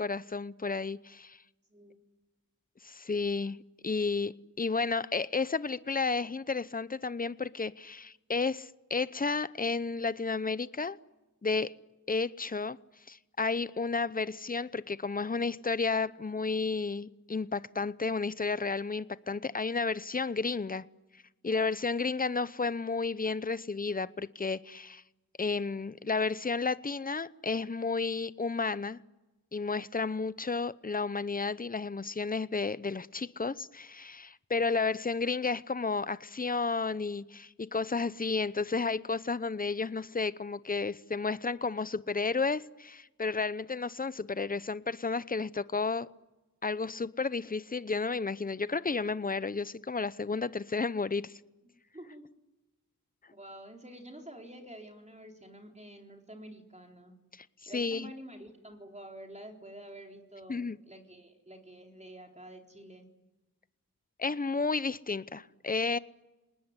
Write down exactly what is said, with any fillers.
corazón por ahí. Sí, y, y bueno, e- esa película es interesante también porque es hecha en Latinoamérica. De hecho, hay una versión, porque como es una historia muy impactante, una historia real muy impactante, hay una versión gringa. Y la versión gringa no fue muy bien recibida porque em, la versión latina es muy humana y muestra mucho la humanidad y las emociones de, de los chicos, pero la versión gringa es como acción y, y cosas así, entonces hay cosas donde ellos, no sé, como que se muestran como superhéroes, pero realmente no son superhéroes, son personas que les tocó algo súper difícil, yo no me imagino, yo creo que yo me muero, yo soy como la segunda, tercera en morirse. Wow, en serio, yo no sabía que había una versión am- eh, norteamericana. Creo que no me Sí. animaría tampoco a verla después de haber visto la que, la que es de acá, de Chile. Es muy distinta.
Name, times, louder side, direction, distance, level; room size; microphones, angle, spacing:
voice 1, 0.0-1.4 2.8-3.6 3.8-11.0 11.4-11.7 12.1-12.8 13.1-20.8 21.4-25.0 25.4-29.0 29.5-46.1 46.6-51.3 57.4-58.1 60.5-60.8 64.2-66.0, left 4 dB, 25° left, 0.8 m, -32 dB
voice 2, 51.9-52.3 53.3-57.2 57.6-63.1, right 1 dB, 20° right, 4.1 m, -48 dB
28.5 x 20.0 x 9.8 m
cardioid pair, 55°, 34 cm